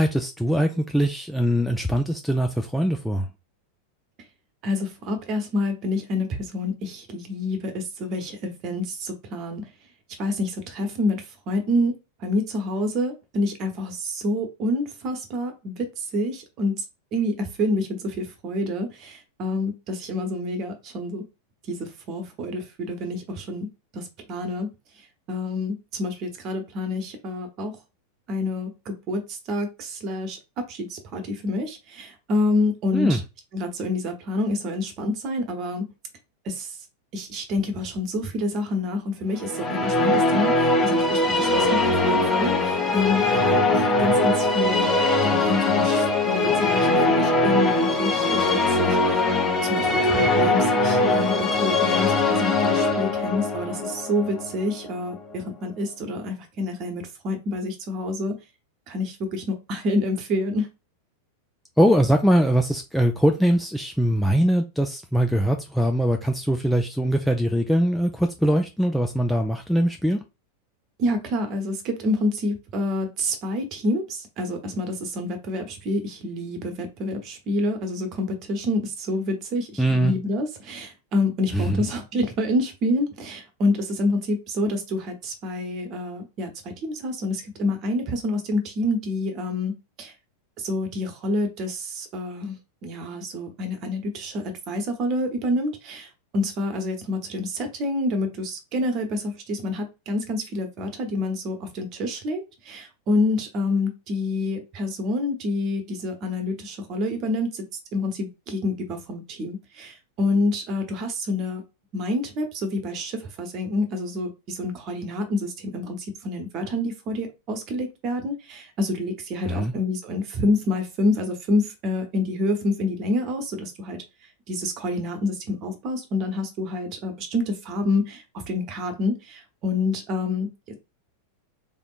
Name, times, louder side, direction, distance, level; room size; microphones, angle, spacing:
voice 1, 0.0-3.3 32.9-33.2 61.8-70.2 79.8-80.1 81.5-81.8 119.5-119.7, equal, ahead, 0.4 m, -22 dB
voice 2, 4.6-9.6 10.2-11.9 12.2-16.7 17.1-21.2 21.7-23.7 23.9-24.7 25.3-27.8 28.3-30.4 30.7-33.2 33.5-35.8 36.4-36.7 37.1-49.3 49.6-58.3 58.9-60.7 71.0-89.7 90.0-90.1 90.6-96.1 96.3-107.6 107.9-111.6 111.9-124.0 124.5-130.5, left 2 dB, 35° right, 1.0 m, -27 dB
sound 1, 39.4-55.5, left 2 dB, 20° left, 1.0 m, -21 dB
3.5 x 3.5 x 2.5 m
figure-of-eight pair, 90°, 0 cm